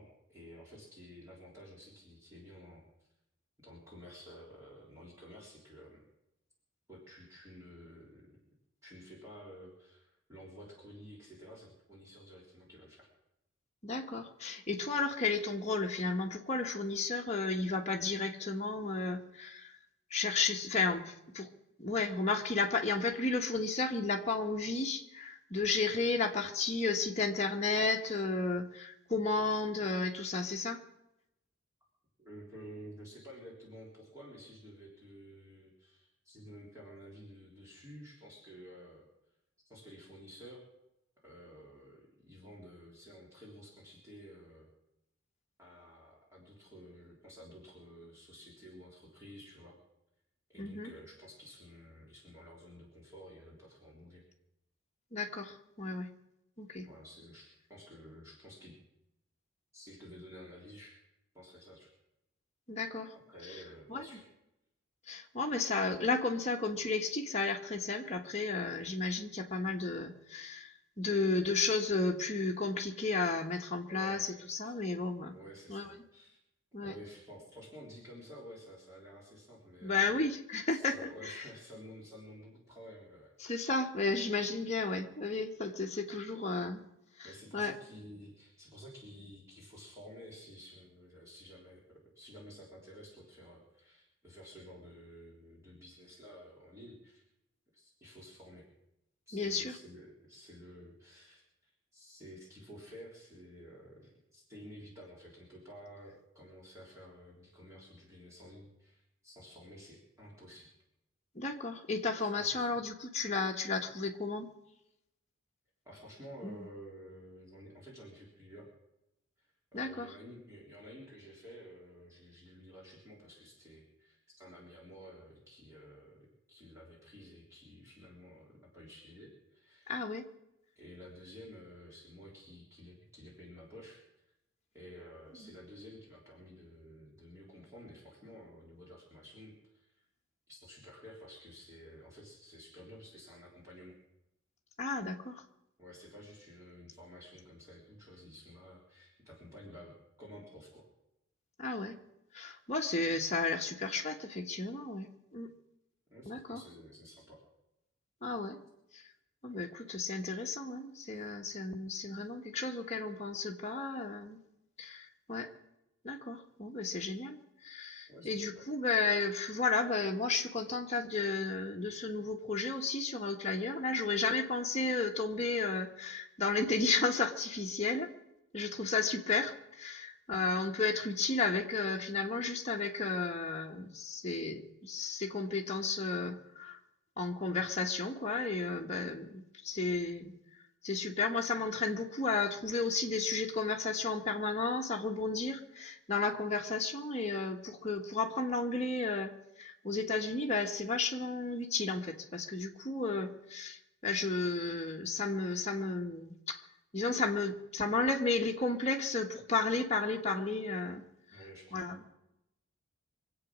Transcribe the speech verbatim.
Et en fait, ce qui est l'avantage aussi qui, qui est bien dans, dans le commerce, euh, dans l'e-commerce, c'est que euh, toi, tu, tu ne, tu ne fais pas euh, l'envoi de colis, et cetera. C'est le fournisseur directement qui va le faire. D'accord. Et toi alors, quel est ton rôle finalement? Pourquoi le fournisseur, euh, il va pas directement euh, chercher, enfin, pour, ouais, remarque, il a pas, et en fait, lui, le fournisseur, il n'a pas envie de gérer la partie euh, site internet, euh, commande euh, et tout ça, c'est ça? Euh, je ne sais pas exactement pourquoi, mais si je devais te, si je devais me faire un avis de- dessus, je pense que, euh, je pense que les fournisseurs, euh, ils vendent, euh, c'est en très grosse quantité euh, à, à d'autres, je pense à d'autres euh, sociétés ou entreprises, tu vois. Et donc, Mhm. euh, je pense qu'ils sont, ils sont dans leur zone de confort et ils veulent pas trop en bouger. D'accord. Ouais, ouais. Ok. Voilà, c'est, je pense que, je pense qu'il, si je devais donner un avis, je penserais ça, tu vois. D'accord. Après, euh, la Ouais. suite. Ouais, mais ça, là, comme ça, comme tu l'expliques, ça a l'air très simple. Après, euh, j'imagine qu'il y a pas mal de, de, de choses euh, plus compliquées à mettre en Ouais, place et tout ça, mais bon, bah, ouais, c'est ouais, ça. ouais, ouais. Ouais, fran- franchement, dit comme ça, ouais, ça, ça a l'air assez simple, mais Ben euh, oui, ça, ouais, ça demande, ça demande beaucoup de travail, en vrai, ouais. c'est ça. Ouais, j'imagine bien, ouais. Oui, ça, c'est c'est toujours, euh, Mais c'est pour ouais. ça qu'il, c'est pour ça qu'il, qu'il faut se former si, si, on- si jamais, euh, si jamais ça t'intéresse, toi, de faire, euh, de faire ce genre de, de business-là euh, en ligne, il faut se former. Bien C'est, sûr. c'est le, c'est le, c'est ce qu'il faut faire, c'est, euh, c'est inévitable, en fait. On peut pas commencer à faire euh, du commerce ou du business en ligne sans se former, c'est impossible. D'accord. Et ta C'est formation, alors, impossible. du coup, tu l'as, tu l'as trouvée comment? Ah, franchement, Mm. euh, j'en ai, en fait, j'en ai fait plusieurs. Euh, Il y en D'accord. a une, il y en a une que j'ai fait, euh, je, je l'ai lue gratuitement parce que c'était, c'était un ami à moi euh, qui, euh, qui l'avait prise et qui finalement euh, n'a pas utilisé. Ah ouais. Et la deuxième, euh, c'est moi qui, qui l'ai, qui l'ai payé de ma poche. Et euh, c'est la deuxième qui m'a permis de, de mieux comprendre. Mais franchement, euh, au niveau de la formation, ils sont super clairs parce que c'est, en fait, c'est super bien parce que c'est un accompagnement. Ah, d'accord. Ouais, c'est pas juste une, une formation comme ça et tout, tu vois, ils sont là, ils t'accompagnent bah, comme un prof, quoi. Ah ouais. Bon, c'est, ça a l'air super chouette, effectivement, ouais. Mm. Ouais, franchement, D'accord. c'est c'est sympa. Ah ouais. Ah bah écoute, c'est intéressant, hein. C'est euh, c'est un- c'est vraiment quelque chose auquel on pense pas. euh. Ouais, d'accord. Bon, bah c'est génial. Ouais, Et c'est du super. coup, ben f- voilà, ben, moi je suis contente là de, de ce nouveau projet aussi sur Outlier. Là, j'aurais jamais pensé euh, tomber euh, dans l'intelligence artificielle. Je trouve ça super. Euh, on peut être utile avec euh, finalement juste avec euh, ses, ses compétences euh, en conversation, quoi. Et euh, ben, c'est c'est super. Moi, ça m'entraîne beaucoup à trouver aussi des sujets de conversation en permanence, à rebondir dans la conversation et euh, pour que pour apprendre l'anglais euh, aux États-Unis, bah, c'est vachement utile en fait, parce que du coup, euh, bah, je ça me ça me disons ça me ça m'enlève mes les complexes pour parler, parler, parler. euh, Ouais, je voilà. comprends.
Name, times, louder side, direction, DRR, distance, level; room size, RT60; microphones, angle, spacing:
voice 1, 0.0-3.1 3.6-6.0 6.9-8.4 8.8-13.1 32.2-39.1 39.7-40.6 41.2-44.7 45.6-49.8 50.5-54.2 56.8-58.8 59.7-61.0 61.3-61.9 63.3-64.3 73.9-74.7 75.3-76.4 76.8-80.2 80.7-83.3 87.2-91.8 92.2-97.2 97.7-98.7 99.3-110.7 112.2-112.8 115.9-118.7 119.4-119.5 119.7-126.2 126.5-130.0 130.8-134.0 134.7-140.0 140.5-144.0 145.8-150.9 156.1-157.4 159.5-159.6 161.1-161.3 168.1-168.6 211.3-212.0, equal, 15° right, -5 dB, 3.6 m, -52 dB
voice 2, 13.8-19.8 20.1-21.5 21.8-30.8 50.6-50.9 55.1-56.1 56.6-56.9 62.7-63.1 63.9-64.0 65.1-74.2 74.5-75.4 75.7-75.9 76.7-76.9 79.8-81.0 81.2-81.4 83.4-86.8 87.2-87.7 99.3-99.8 111.3-114.5 116.4-116.6 119.7-120.1 129.9-130.3 144.8-145.4 151.6-152.0 152.3-155.5 156.3-156.6 158.2-158.6 158.9-159.0 159.4-164.4 164.8-165.5 166.0-178.1 178.5-186.8 187.2-190.3 190.8-199.3 199.6-206.6 206.9-211.0 211.7-212.0, left 3 dB, 30° left, 2 dB, 1.4 m, -33 dB
24.5 x 8.3 x 6.2 m, 0.85 s
head